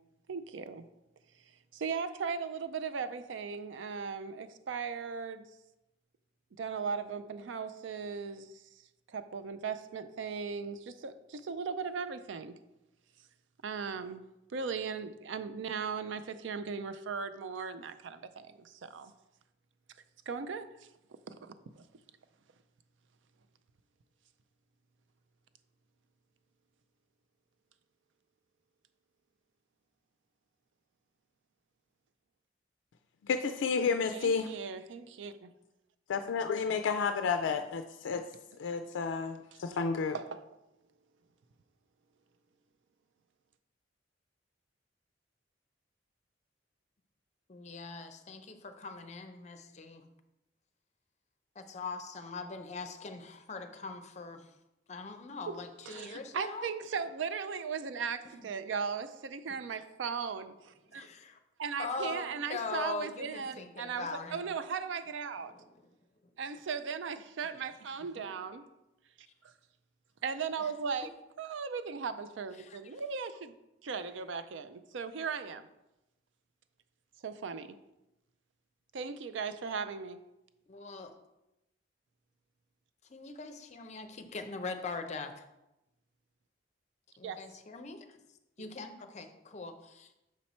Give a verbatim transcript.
Thank you. So yeah, I've tried a little bit of everything. Um, expired, done a lot of open houses, a couple of investment things, just a, just a little bit of everything. Um, really, and I'm now in my fifth year, I'm getting referred more and that kind of a thing. So it's going good. Good to see you here, Misty. Thank you. Thank you. Definitely make a habit of it. It's it's it's a it's a fun group. Yes, thank you for coming in, Misty. That's awesome. I've been asking her to come for, I don't know, like two years I now? think so. Literally, it was an accident, y'all. I was sitting here on my phone, and I can't, Oh and I saw no, you've been within, thinking and I was about like, oh it. no, how do I get out? And so then I shut my phone down, and then I was like, oh, everything happens for a reason. Maybe I should try to go back in. So here I am. So funny. Thank you guys for having me. Well, can you guys hear me? I keep getting the red bar of death. Can you guys Yes. hear me? Yes. You can? Okay, cool.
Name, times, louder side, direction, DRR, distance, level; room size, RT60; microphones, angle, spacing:
voice 1, 0.3-0.8 1.7-5.4 6.6-8.5 9.1-12.5 13.6-14.2 14.5-19.1 20.3-20.7 21.3-21.8 34.1-35.5 40.1-40.5 55.9-61.1 61.6-65.5 66.4-68.6 70.2-71.1 71.4-73.5 73.8-75.7 77.2-77.8 78.9-80.2 87.2-87.4 88.6-88.7, right 6 dB, 80° right, 11 dB, 0.4 m, -37 dB
voice 2, 33.2-34.5 36.1-38.2 38.6-40.2, left 5 dB, 85° left, 8 dB, 0.3 m, -31 dB
voice 3, 47.5-50.0 51.6-54.5 54.9-56.7 58.4-58.5 60.9-61.4 61.8-64.4 65.4-65.9 68.2-68.3 70.6-70.7 72.6-73.0 80.7-81.2 83.1-85.4 87.2-88.1 88.6-90.1, left 4 dB, 40° left, 7 dB, 0.6 m, -42 dB
6.1 x 4.3 x 4.2 m, 0.93 s
head